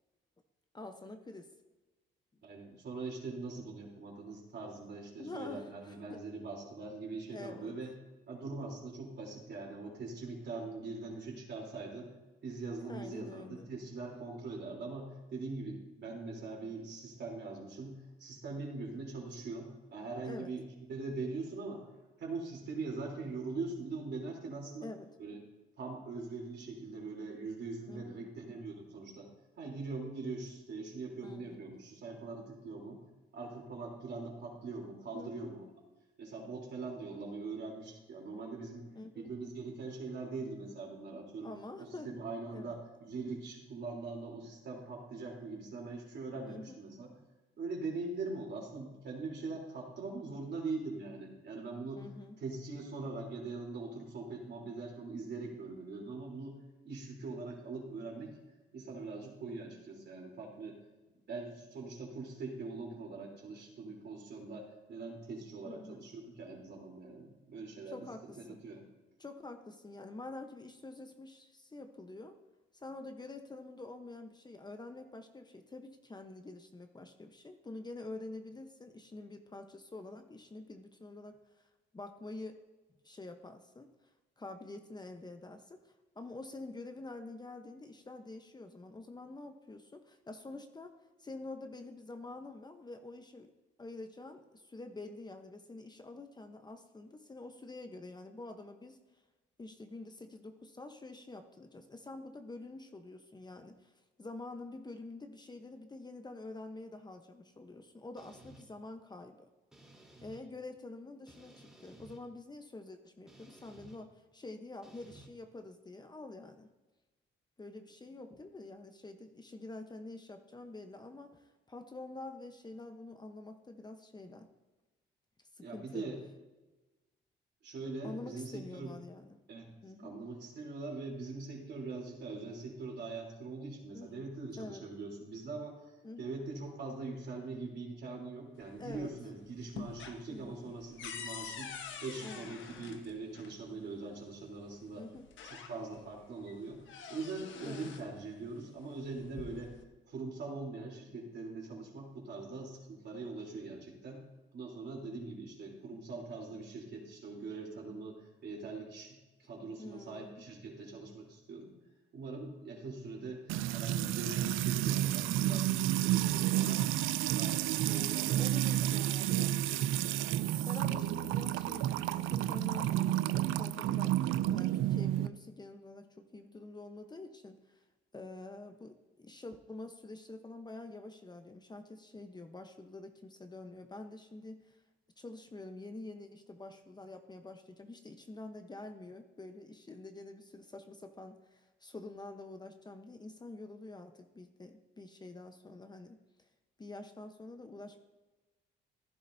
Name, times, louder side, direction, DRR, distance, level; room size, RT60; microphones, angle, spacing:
voice 1, 0.7-1.5 5.2-6.2 7.3-7.7 12.8-13.7 20.2-20.5 24.8-25.1 27.9-28.3 31.2-31.6 35.1-35.6 38.9-39.3 41.4-42.1 42.5-42.8 46.5-46.8 52.0-52.4 65.6-66.0 67.9-68.6 69.2-72.4 72.7-81.4 81.9-82.6 83.0-83.9 84.4-90.9 91.2-93.5 93.8-99.0 99.6-103.9 104.2-109.5 110.2-116.7 117.6-124.5 125.6-126.0 128.0-129.4 129.8-130.2 133.9-134.1 134.6-134.8 136.0-136.3 138.8-139.1 140.3-140.7 142.2-142.6 145.0-145.3 147.7-147.9 159.8-160.4 168.3-169.7 170.6-174.2 174.5-177.8 178.1-184.8 185.2-196.2 196.8-198.0, left 2 dB, 20° left, 7 dB, 0.9 m, -47 dB
voice 2, 2.4-7.9 8.3-12.1 12.4-20.6 20.9-21.8 22.2-24.9 25.2-25.4 25.8-29.3 29.6-33.0 33.3-35.6 36.2-38.8 39.2-41.5 41.8-47.1 47.6-52.1 52.4-56.6 56.8-58.4 58.7-60.8 61.3-68.0 68.4-68.8 125.6-126.2 127.6-128.9 129.5-129.7 130.0-135.8 136.2-141.7 142.0-145.1 145.7-149.7 150.1-154.2 154.5-159.2 159.5-161.8 162.1-163.4 163.7-166.9 167.4-169.9, right 3 dB, 60° right, -1 dB, 3.5 m, -42 dB
sound 1, 108.2-108.6 109.7-110.4 111.3-112.2 113.3-114.0 114.8-115.3, right 2 dB, 5° right, 3.5 m, -56 dB
sound 2, 138.6-139.2 139.5-143.6 144.6-144.7 145.2-146.1 146.5-148.1 149.0-149.8, left 6 dB, 70° left, 1.2 m, -46 dB
Music / Water tap faucet / Trickle dribble, 163.5-175.3, right 13 dB, 90° right, 0.4 m, -31 dB
16.0 x 11.0 x 2.7 m, 1.1 s
cardioid pair, 90°, 20 cm